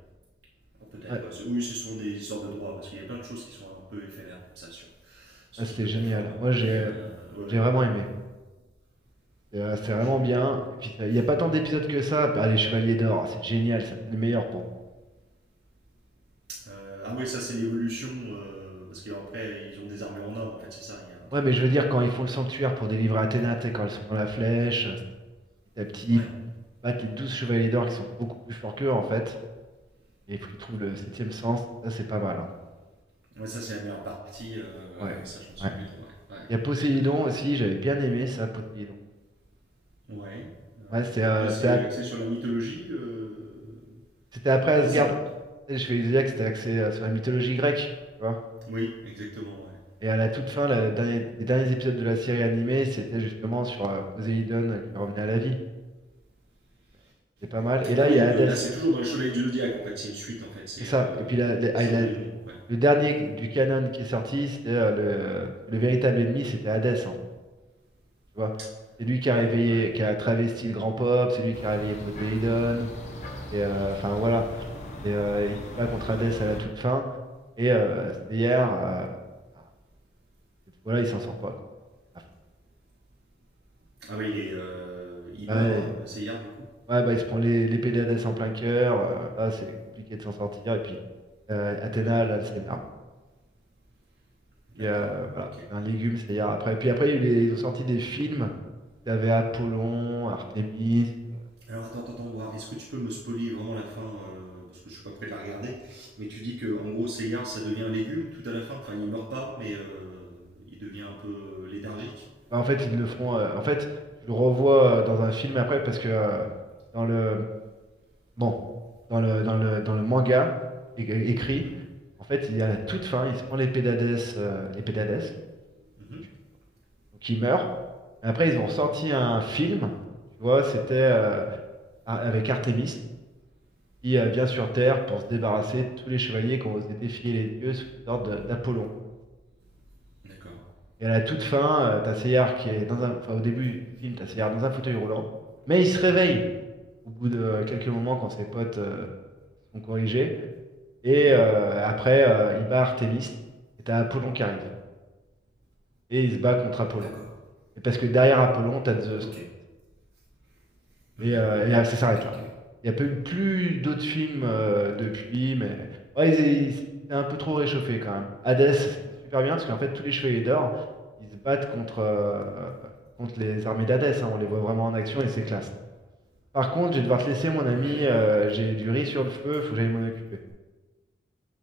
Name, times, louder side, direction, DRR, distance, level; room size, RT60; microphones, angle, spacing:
voice 1, 0.8-7.6 9.7-10.5 11.1-11.2 16.5-21.3 26.1-26.3 33.3-36.5 36.8-37.3 40.1-40.5 40.8-44.0 44.8-45.1 48.7-49.8 58.0-62.6 68.6-68.7 69.3-69.9 78.0-78.1 84.0-86.7 92.0-92.4 94.7-95.1 95.4-95.7 101.7-112.3 121.5-121.7 126.0-126.2 134.2-134.3 140.2-140.6 146.1-146.4 151.2-151.4 156.9-157.3 159.2-159.5 161.2-161.5 162.2-162.5 177.7-178.3, right 1 dB, 70° right, -2 dB, 0.6 m, -35 dB
voice 2, 5.6-6.9 7.5-8.1 9.5-14.7 21.3-25.0 25.8-26.2 26.8-29.3 30.3-32.5 35.0-35.1 35.6-35.7 36.5-38.9 40.9-41.8 44.4-45.2 45.7-47.9 48.2-48.4 50.0-55.6 57.5-58.5 60.8-62.1 62.7-67.1 68.4-68.5 69.0-72.9 73.5-74.6 75.0-77.1 77.6-79.2 80.9-81.5 85.5-85.9 86.9-89.7 90.1-91.0 91.5-92.8 94.8-98.5 99.1-101.1 112.5-113.9 114.2-116.5 116.9-117.5 118.4-118.5 119.1-120.6 121.0-121.6 122.3-125.3 127.2-127.7 128.2-129.9 130.4-131.6 132.1-133.0 134.0-138.9 141.0-143.8 144.0-145.2 145.7-146.4 147.1-149.1 149.9-150.3 151.0-153.3 153.9-154.7 156.1-157.1 157.8-159.3 161.2-162.3 162.8-165.9 166.1-166.8 167.1-169.0 169.3-170.8 171.2-172.9 173.2-175.7 176.5-180.1, right 1 dB, 25° right, 5 dB, 0.5 m, -25 dB
sound 1, 71.5-76.6, left 1 dB, 40° left, 0.7 m, -39 dB
6.6 x 5.9 x 3.0 m, 1.2 s
head